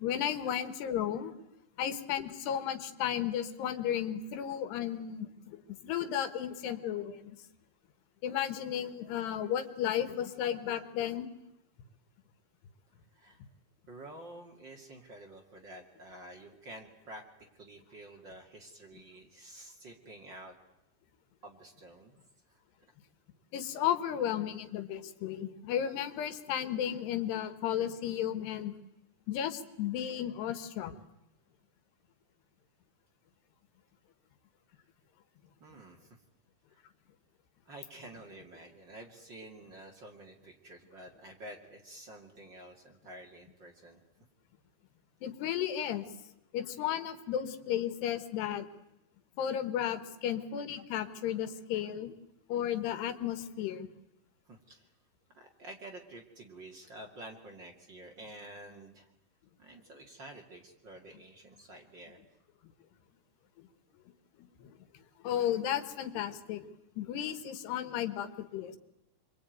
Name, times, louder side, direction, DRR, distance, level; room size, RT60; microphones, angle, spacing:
voice 1, 0.0-1.3 1.8-7.4 8.2-11.3 23.5-28.7 29.3-30.9 45.2-46.1 46.5-48.7 49.4-52.1 52.5-53.9 63.6-63.7 64.4-64.8 65.2-66.7 67.0-68.8, left 10 dB, 90° left, 10 dB, 3.6 m, -34 dB
voice 2, 13.9-17.2 17.6-20.5 21.4-22.1 22.5-22.6 26.9-27.0 35.6-36.2 36.7-36.8 37.7-44.0 54.5-54.9 55.4-59.1 59.6-62.2, right 1 dB, 35° right, 1 dB, 2.5 m, -50 dB
27.5 x 23.0 x 9.3 m, 0.90 s
omnidirectional pair, 4.6 m